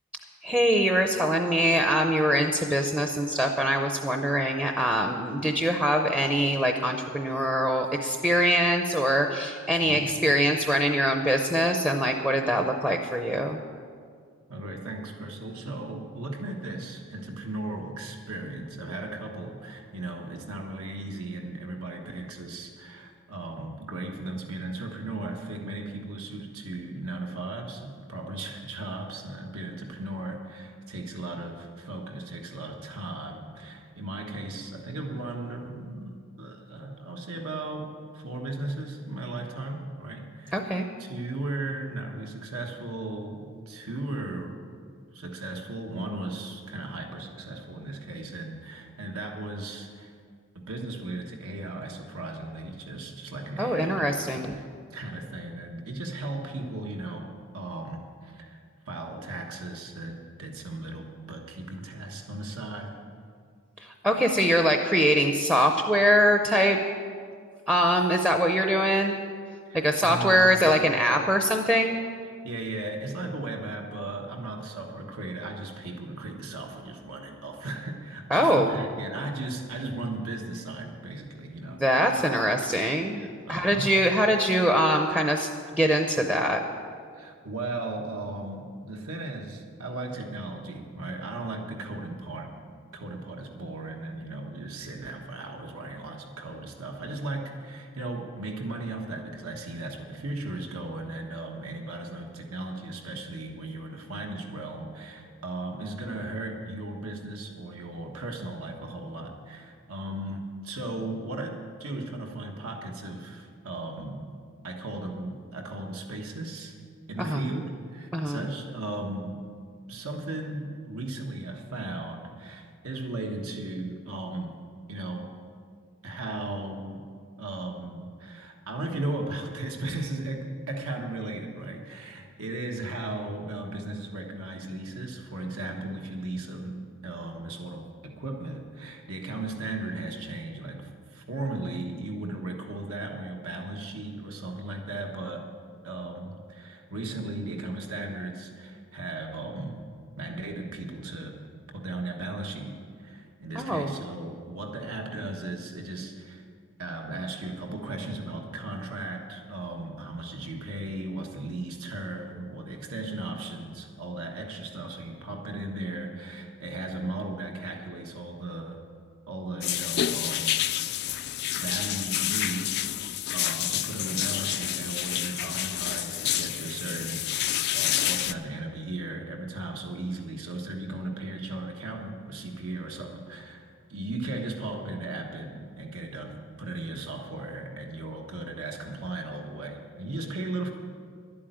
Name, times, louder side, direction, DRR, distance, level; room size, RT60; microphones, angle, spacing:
voice 1, 0.4-13.6 40.5-40.9 53.6-54.5 64.0-66.8 67.7-69.2 69.8-72.0 78.3-78.7 81.8-85.5 85.7-86.6 117.2-117.5 118.1-118.5 153.5-153.9, equal, 5° right, 3 dB, 0.6 m, -23 dB
voice 2, 14.5-40.6 41.0-44.6 45.1-50.1 50.5-58.6 58.9-62.9 69.7-70.5 72.4-81.8 83.4-83.9 87.1-114.3 114.6-116.8 117.1-119.4 119.9-124.5 124.9-125.3 126.0-127.1 127.4-145.5 145.8-149.9 150.2-151.4 151.7-156.4 156.8-168.8 169.3-171.1 171.5-172.8 173.3-190.7, right 2 dB, 85° right, 3 dB, 1.4 m, -36 dB
sound 1, 169.6-178.3, left 12 dB, 50° left, 0.3 m, -29 dB
12.0 x 8.6 x 9.1 m, 2.1 s
head